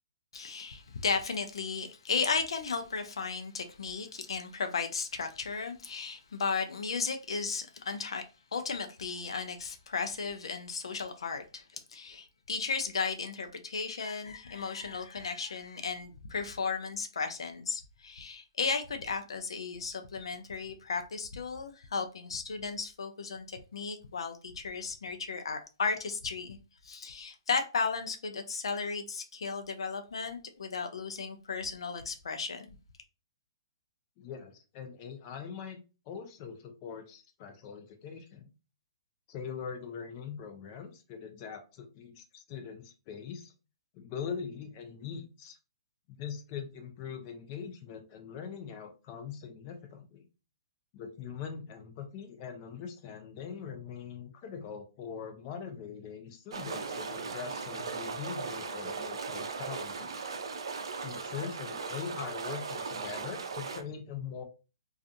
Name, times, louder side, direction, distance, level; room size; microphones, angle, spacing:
voice 1, 0.3-8.2 8.5-26.6 26.8-32.6, left 5 dB, 85° left, 0.5 m, -35 dB
voice 2, 34.2-35.8 36.1-38.5 39.3-43.5 43.9-45.6 46.2-50.3 50.9-60.1 61.0-64.4, left 7 dB, 35° left, 0.6 m, -42 dB
sound 1, 56.5-63.8, right 4 dB, 75° right, 0.5 m, -38 dB
2.5 x 2.4 x 2.5 m
hypercardioid pair, 150°, 3 cm